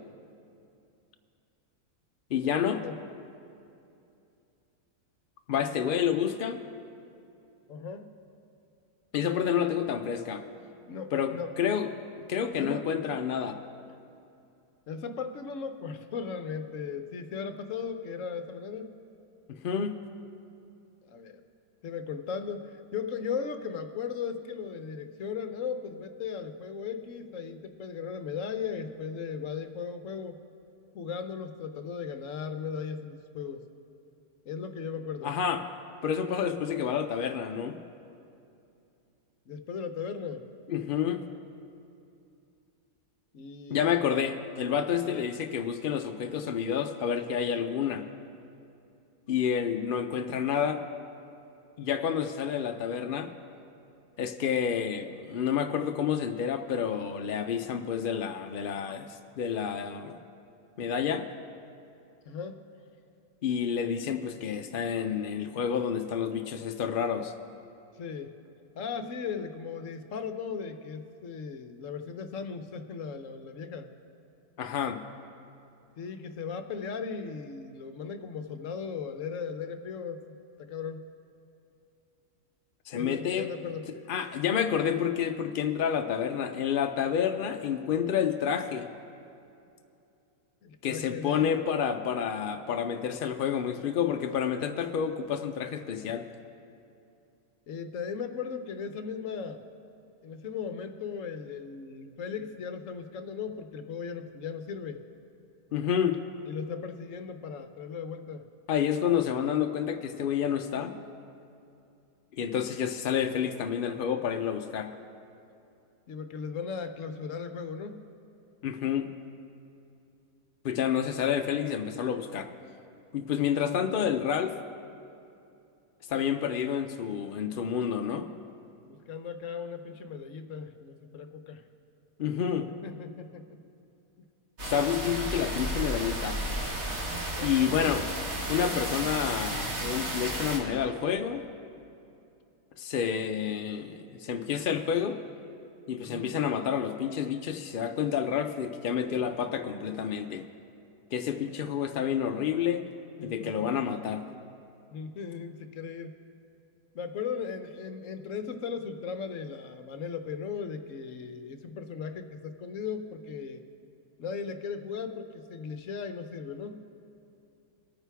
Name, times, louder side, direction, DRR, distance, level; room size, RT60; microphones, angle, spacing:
voice 1, 2.3-2.8 5.5-6.6 9.1-10.4 11.1-11.9 12.3-13.6 19.5-20.0 35.2-35.6 36.0-37.8 40.7-41.2 43.7-48.1 49.3-50.8 51.8-53.3 54.2-60.2 60.8-61.3 63.4-67.3 74.6-75.0 82.9-83.5 84.1-88.9 90.8-96.3 105.7-106.2 108.7-111.0 112.3-114.9 118.6-119.1 120.6-122.5 123.1-124.5 126.1-128.3 132.2-132.7 134.6-136.4 137.4-138.1 138.5-141.4 142.8-145.2 145.9-150.5 151.1-152.9 153.2-154.2, left 8 dB, 90° left, 6 dB, 0.4 m, -29 dB
voice 2, 7.7-8.1 10.9-11.5 12.6-13.1 14.9-18.9 21.0-21.4 21.8-30.4 30.9-33.6 34.5-35.4 39.5-40.5 43.3-44.2 45.0-45.2 62.3-62.6 67.9-68.4 68.8-73.9 76.0-80.2 80.6-81.0 82.9-83.8 90.6-91.5 97.7-99.7 100.2-105.0 106.5-108.4 116.1-118.0 128.8-131.6 132.8-133.6 137.4-138.0 146.0-146.5 153.2-153.8 154.9-156.1 156.9-163.6 164.2-166.8, left 6 dB, 60° left, 8 dB, 1.0 m, -37 dB
sound 1, 134.6-140.6, right 1 dB, 45° right, 1.8 m, -33 dB
23.5 x 9.2 x 3.4 m, 2.6 s
omnidirectional pair, 1.6 m